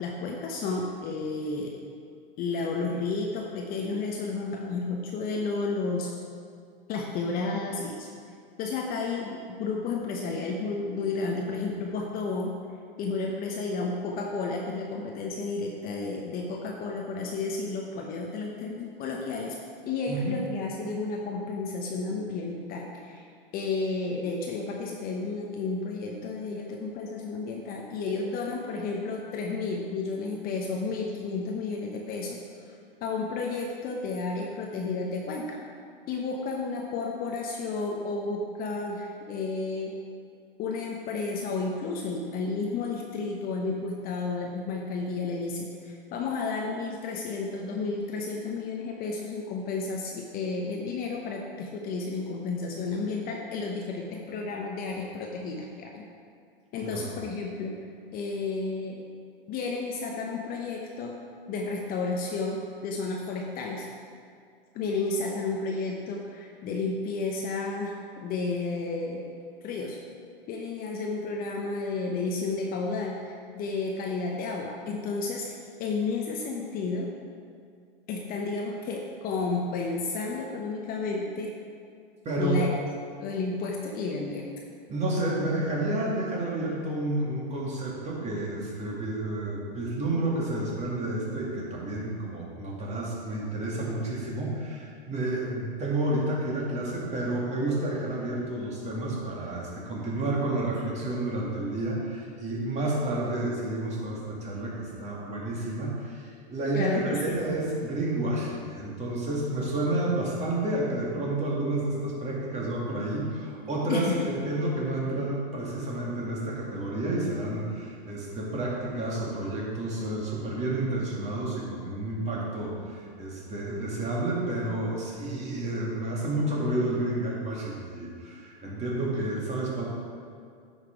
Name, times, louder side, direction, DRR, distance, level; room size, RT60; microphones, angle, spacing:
voice 1, 0.0-1.8 2.4-6.1 6.9-8.1 8.6-12.5 13.0-19.6 19.9-23.3 23.5-32.4 32.7-32.8 33.0-35.6 36.1-40.0 40.6-56.0 56.7-57.8 58.1-59.0 59.5-61.2 61.5-63.9 64.7-69.2 69.6-70.0 70.5-77.1 78.1-81.5 82.4-82.7 83.2-84.5 106.7-107.4 113.9-114.3 129.3-129.4, left 3 dB, 30° left, 0 dB, 0.9 m, -32 dB
voice 2, 20.1-20.4 56.8-57.1 82.2-82.7 84.9-114.1 114.4-129.8, right 1 dB, 25° right, -4 dB, 2.4 m, -30 dB
9.4 x 5.8 x 4.7 m, 2.3 s
hypercardioid pair, 115°, 29 cm